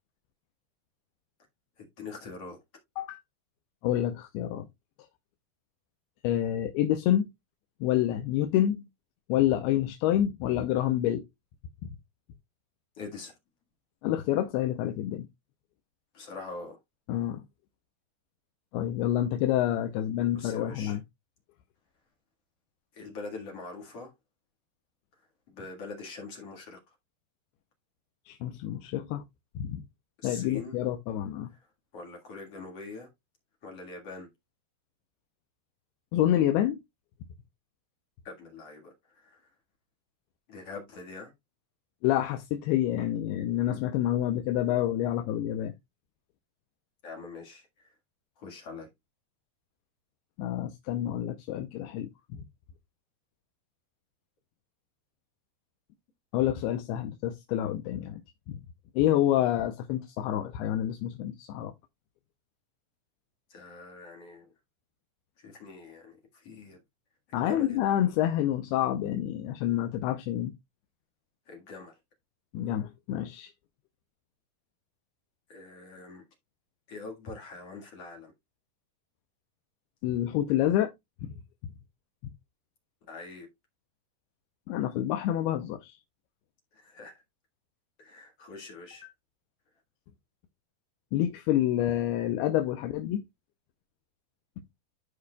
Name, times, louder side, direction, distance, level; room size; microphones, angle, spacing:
voice 1, 1.8-2.6 13.0-13.3 16.1-16.8 20.3-21.0 22.9-24.1 25.5-26.8 30.2-30.8 31.9-33.1 33.6-34.3 38.2-38.9 39.2-39.4 40.5-41.3 47.0-47.7 48.4-48.9 63.5-64.5 65.4-66.8 67.3-67.8 71.5-71.9 75.5-76.2 76.9-78.3 83.1-83.5 86.7-87.2 88.0-89.1, left 4 dB, 50° left, 2.1 m, -43 dB
voice 2, 3.8-4.7 6.2-7.3 7.8-8.8 9.3-11.3 11.8-11.9 14.0-15.3 17.1-17.4 18.7-21.0 28.3-29.2 29.6-29.8 30.2-31.5 36.1-36.8 42.0-45.7 50.4-52.1 56.3-58.2 58.5-58.6 59.0-61.7 67.3-70.5 72.5-73.5 80.0-80.9 81.2-81.3 84.7-85.9 91.1-93.2, left 12 dB, 80° left, 2.6 m, -28 dB
13.0 x 5.0 x 2.3 m
omnidirectional pair, 4.8 m